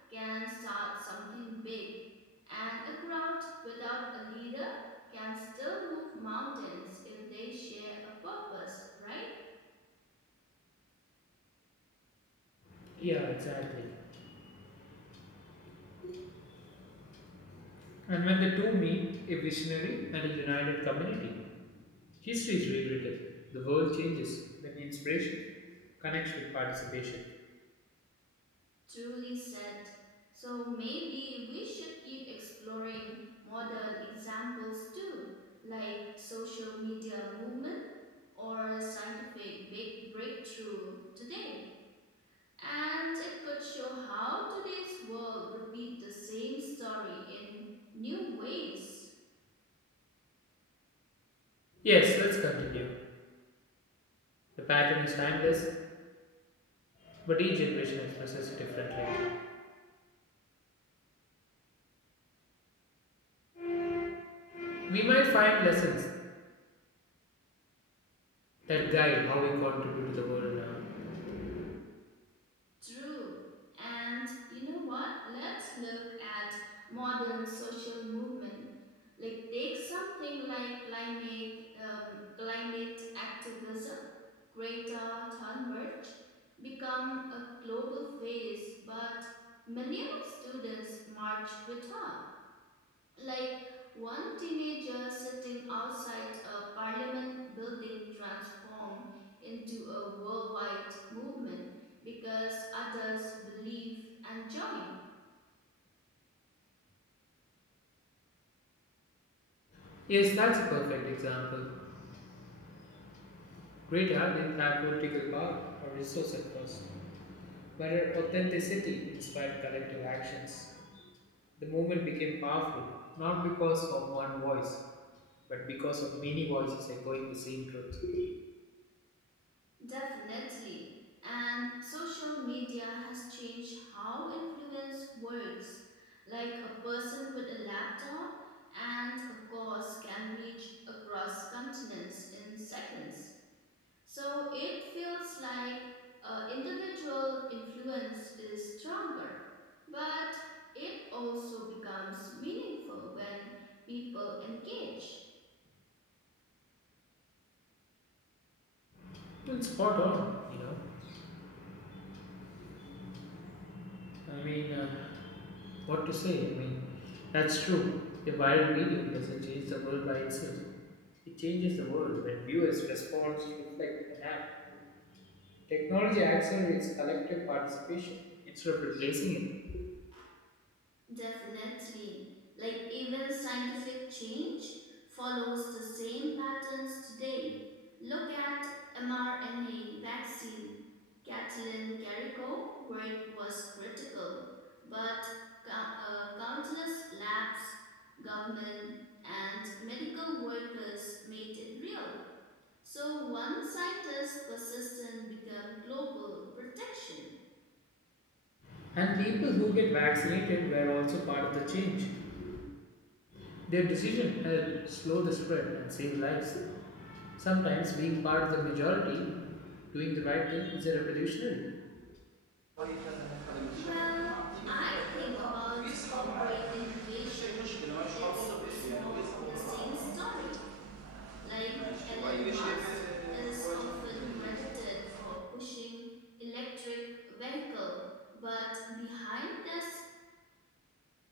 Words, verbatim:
can start something big, and a crowd without a leader can still move mountains if they share a purpose, right? Yeah, exactly. And when the two meet, a visionary and a united community, history is rewritten. The world changes when inspiration connects with participation. Truly said. So maybe we should keep exploring modern examples too, like social media movement or scientific big breakthrough today. And it could show how today's world repeat the same story in new ways. Yes, let's continue. The pattern is timeless, but each generation expresses it differently. We might find lessons that guide how we contribute to the world now. True. And you know what? Let's look at modern social movement. Like take something like climate um, climate activism. Greta Thunberg become a global face, but millions of students march with her. Like one teenager sitting outside a parliament building transformed into a worldwide movement because others believe and join. Yes, that's a perfect example. Greta didn't have political power or resource at first, but her authenticity inspired collective actions. The movement became powerful not because of one voice, but because of many voices echoing the same truth. Definitely. And social media has changed how influence works. Like a person with a laptop and a cause can reach across continents in seconds. So it feels like uh, individual influence is stronger, but it also becomes meaningful when people engage. It's spot on, you know. I mean, uh, what to say? I mean, that's true. A viral video doesn't change the world by itself. It changes the world when viewers respond, reflect, and act. Technology accelerates collective participation instead of replacing it. Definitely. Like even scientific change follows the same patterns today. Look at mRNA vaccine. Kathleen Carrico work was critical, but cou- uh, countless labs, government, and medical workers made it real. So one scientist's persistence became global protection. And people who get vaccinated were also part of the change. Their decision helped slow the spread and save lives. Sometimes being part of the majority, doing the right thing, is a revolutionary. Well, I think about corporate innovation. It's small, the same story. Like Elon Musk is often credited for pushing electric vehicle, but behind this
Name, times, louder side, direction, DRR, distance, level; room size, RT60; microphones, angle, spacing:
voice 1, 0.1-1.9 2.5-4.8 5.1-9.3 28.9-29.8 30.3-35.3 35.6-37.9 38.3-41.6 42.6-47.7 47.9-49.1 72.8-73.4 73.8-78.7 79.2-84.0 84.5-86.1 86.6-89.2 89.7-92.2 93.2-101.7 102.0-105.0 129.8-130.9 131.2-138.3 138.7-143.3 144.1-145.8 146.2-149.4 149.9-155.2 180.1-180.2 181.1-182.2 182.6-184.7 185.1-187.6 188.0-190.7 191.2-194.4 194.8-195.4 195.6-197.7 198.2-199.0 199.2-202.2 202.8-207.3 223.8-227.7 228.1-230.6 231.4-231.8 232.1-233.0 233.3-236.1 236.4-238.0 238.3-240.0, equal, 25° right, -7 dB, 0.6 m, -40 dB
voice 2, 12.7-21.7 22.2-23.2 23.5-25.4 26.0-27.2 51.8-52.9 54.6-55.7 57.0-59.3 63.6-64.1 64.5-66.1 68.6-71.8 109.8-121.1 121.6-122.9 123.2-124.8 125.5-128.2 159.0-170.8 171.3-173.5 173.8-174.4 174.7-174.8 175.7-178.2 178.5-179.4 179.7-179.8 208.6-212.7 213.3-221.8, left 2 dB, 35° left, 0 dB, 0.4 m, -33 dB
sound 1, 222.8-235.4, right 5 dB, 85° right, 0.3 m, -40 dB
3.6 x 2.4 x 3.4 m, 1.4 s
head